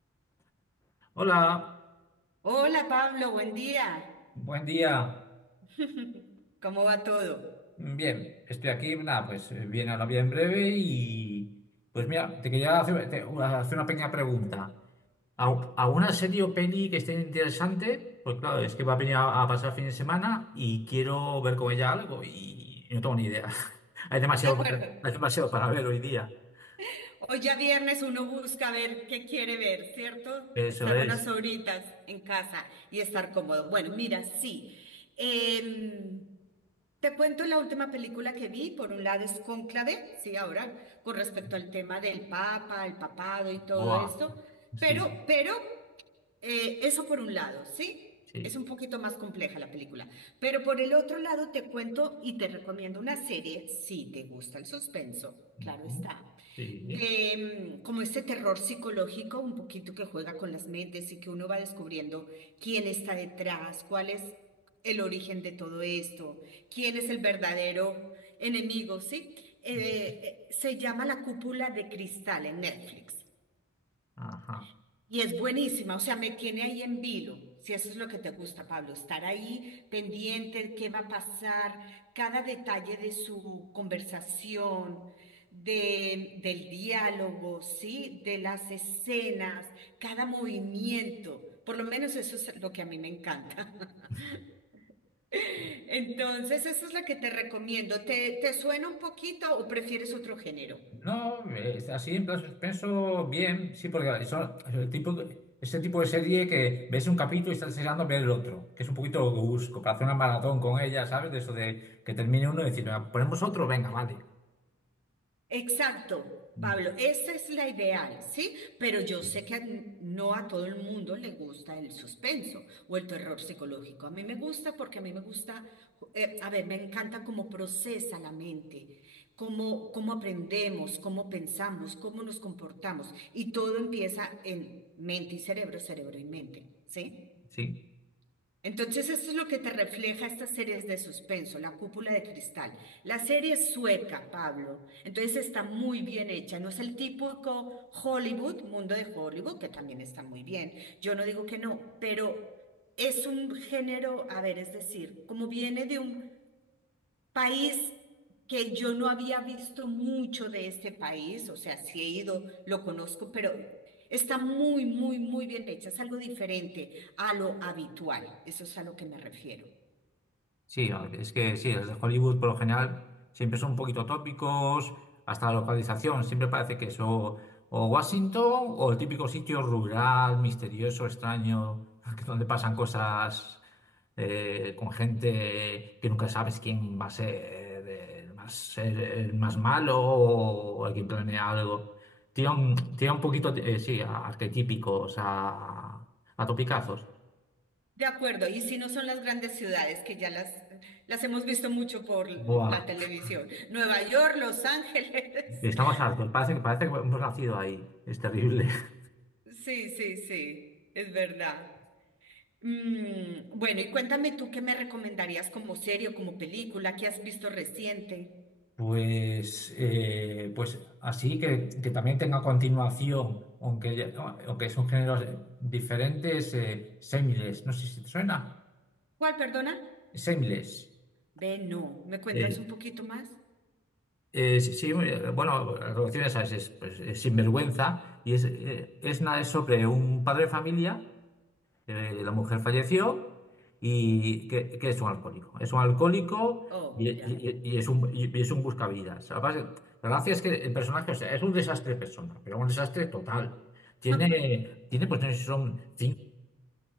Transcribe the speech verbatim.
Hola, Hola Pablo, buen día. buen día. ¿Cómo va todo? Bien, estoy aquí, nada, pues eh, viene ahora bien breve y pues mira, te quería hacer, te- una hacer una pequeña pregunta. ¿Al- ¿Alguna serie o peli que esté interesante? Pues claro, es que va a venir a, a pasar fin de semana y quiero ver con ella algo y no tengo ni idea. Hay De demasiado para, acuerdo. hay demasiado para ver hoy día. Hoy ya viernes uno busca ver qué quiere ver, ¿cierto? Eso Estar unas es. horitas en casa y estar cómodo. Bueno, mira, sí. Em, Te cuento la última película que vi. Por un lado es Cónclave, sí, ahora, con respecto al tema del Papa, el papado y todo Buah. esto. Sí, Pero, sí, pero, eh, eso por un lado, ¿sí? Es un sí. poquito más compleja la película. Pero por el otro lado te cuento y te recomiendo una serie, si te gusta el suspenso, claro Ujú. está, Sí. de mm, como este terror psicológico, un poquito que juega con las mentes y que uno va descubriendo quién está detrás, cuál es el origen de todo esto, quién es el verdadero enemigo, ¿sí? Eh, eh, se llama La Cúpula de Cristal en Netflix. Ajá. Y es buenísima, o sea, me tiene ahí en vilo, si eso es lo que te gusta, Pablo, estar ahí pendiente, qué va a pasar, cada detalle de su conversación, de, del diálogo, ¿sí? De las escenas, cada movimiento, por lo menos eso es lo que a mí me encanta. Entonces, eso es lo que te recomiendo. ¿Te, te suena un poquito o prefieres otro género? No, es así en plan suspenso, bien, sí, porque son el tipo, ese tipo de serie que ves un capítulo y estás deseando ver el otro, que es un poquito lo que busco, para hacer una maratón con ella, ¿sabes? De eso de que termine uno y decir, "Venga, ponemos otro, venga, vale." Exacto, Pablo, esa es la ideal, ¿sí? Pero yo sé que a- no a todo el mundo le gusta el suspenso o el terror psicológico. A mí me gusta porque a mí me gusta, eh, a ver, me encanta cómo procesa la mente, cómo, cómo aprendemos, cómo pensamos, cómo nos comportamos. Y todo empieza en mente y cerebro, cerebro y mente, ¿sí? Sí. Entonces, eso es lo que te refleja estas series de suspenso, La Cúpula de Cristal. La serie es sueca, Pablo. Entonces está muy bien hecha. No es el típico Hollywood, mundo de Hollywood, que también está muy bien. Yo no digo que no, pero es un género, a ver, es decir, como viene de un país que yo no había visto mucho de este país, o sea, sí he ido, lo conozco, pero está muy, muy, muy bien hecha, es algo diferente a lo habitual, eso es a lo que me refiero. Sí, a ver, es que sí, los de Hollywood por lo general siempre son un poquito tópicos, hasta la localización, siempre parece que es o, o Washington o el típico sitio rural, misterioso, extraño, donde pasan cosas eh, con gente que nunca sabes quién va a ser el más, ser el más malo o el que planea algo. Tiene un, tiene un poquito, eh, sí, a- arquetípicos, a, a topicazos. De acuerdo, y si no son las grandes ciudades, que ya las, las hemos visto mucho por la Buah. televisión. Nueva York, Los Ángeles. Estamos hartos, parece, parece que hemos nacido ahí. Es terrible. Sí, sí, sí, es verdad. Mm, bueno, y cuéntame tú qué me recomendarías como serie o como película que has visto reciente. Pues, eh, pues así que, que también tenga continuación, aunque, ya- aunque son géneros diferentes, eh, Shameless, no sé si te suena. ¿Cuál, perdona? Shameless. Ve, no. ¿Me cuentas un Eh, poquito más? eh, sí, sí, eh, bueno, la traducción esa es, es, pues, es sinvergüenza y es, eh, es nada, es sobre un padre de familia. Eh, la mujer falleció y que, que es un alcohólico. Es un alcohólico y, Oh, ya. y- y es un, y es un buscavidas. Además, la gracia es que el personaje, o sea, es un desastre de persona, pero un desastre total. Tiene, tiene pues no sé si son cinco.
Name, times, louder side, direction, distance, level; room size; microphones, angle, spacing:
voice 1, 1.2-1.7 4.4-5.2 7.8-11.5 11.9-14.8 15.4-26.3 26.6-26.8 30.6-31.2 43.8-44.1 44.7-45.0 48.3-48.5 55.6-56.1 56.6-57.0 74.2-74.7 94.1-94.3 100.9-114.2 116.6-116.8 137.5-137.8 170.7-173.1 173.3-175.0 175.3-183.6 184.2-192.1 192.4-196.0 196.4-197.0 202.4-203.3 205.6-208.9 218.8-228.5 230.1-230.9 232.3-232.6 234.3-241.1 241.9-243.3 243.8-246.6 247.0-249.8 250.0-256.1, left 2 dB, 15° left, 0.8 m, -29 dB
voice 2, 2.4-4.0 5.7-6.2 6.6-7.4 24.4-24.9 26.8-30.5 30.9-36.2 37.0-40.7 41.0-44.3 44.8-45.7 46.4-48.0 48.4-55.3 55.6-64.3 64.8-69.3 69.6-73.0 74.6-74.7 75.1-85.0 85.5-91.4 91.7-93.9 94.2-94.4 95.3-100.8 115.5-116.3 116.6-125.7 126.1-134.7 135.0-136.6 136.9-137.1 138.6-152.4 153.0-156.2 157.3-157.9 158.5-163.6 164.1-169.6 198.0-205.5 205.8-206.0 209.5-210.6 211.0-211.7 212.2-218.3 229.2-229.8 231.4-233.3 246.7-246.9 247.2-247.3 254.1-254.2, right 3 dB, 80° right, 2.0 m, -33 dB
26.0 x 14.0 x 7.9 m
head